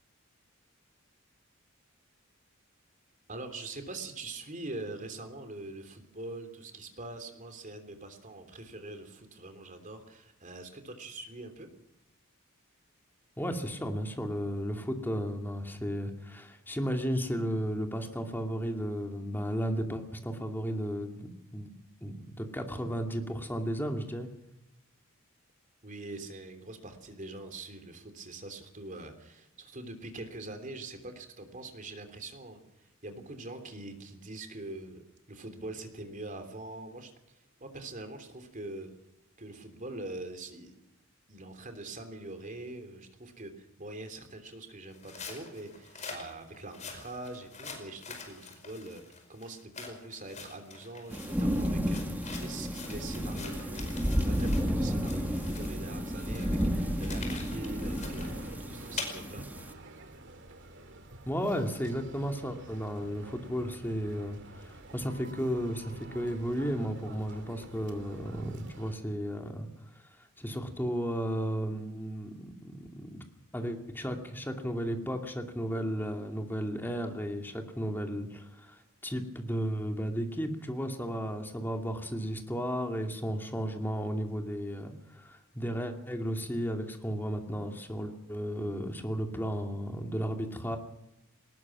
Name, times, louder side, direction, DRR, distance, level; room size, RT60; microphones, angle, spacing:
voice 1, 3.3-11.7 25.8-38.9 39.4-40.8 41.3-59.4, right 2 dB, 35° right, 7 dB, 3.2 m, -44 dB
voice 2, 13.4-21.7 22.0-24.3 61.2-69.7 70.4-73.2 73.5-90.8, equal, 10° left, 4 dB, 2.5 m, -34 dB
sound 1, 44.9-54.7 55.0-59.1, left 5 dB, 35° left, 5.1 m, -45 dB
sound 2, 51.1-59.7, equal, 10° right, 2.0 m, -32 dB
sound 3, 53.4-69.0, right 2 dB, 55° right, 2.5 m, -49 dB
21.5 x 19.5 x 6.1 m, 0.89 s
head